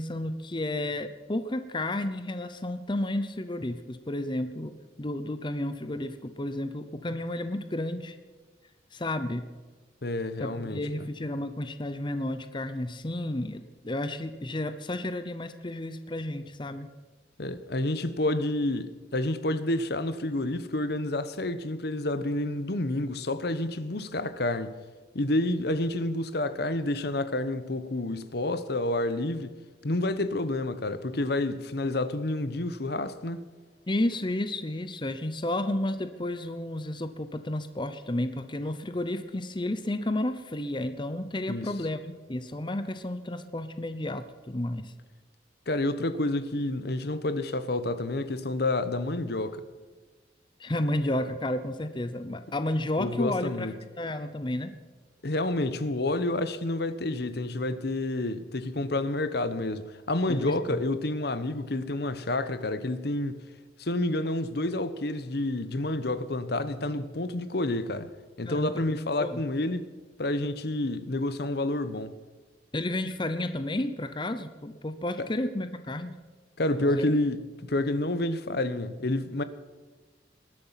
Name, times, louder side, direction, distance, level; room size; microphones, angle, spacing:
voice 1, 0.0-4.7 5.0-8.2 8.9-9.4 10.4-16.9 33.9-44.9 50.6-53.7 54.0-54.7 60.3-60.8 68.4-68.8 69.2-69.4 72.7-76.2 76.8-77.1, left 1 dB, 25° left, 0.8 m, -32 dB
voice 2, 10.0-11.1 17.4-24.7 25.1-29.5 29.8-33.5 41.5-41.7 45.7-49.6 53.0-53.7 55.2-63.4 63.8-68.1 68.4-69.9 70.2-72.1 75.2-75.3 76.6-79.4, left 2 dB, 60° left, 1.0 m, -29 dB
20.0 x 11.5 x 5.8 m
head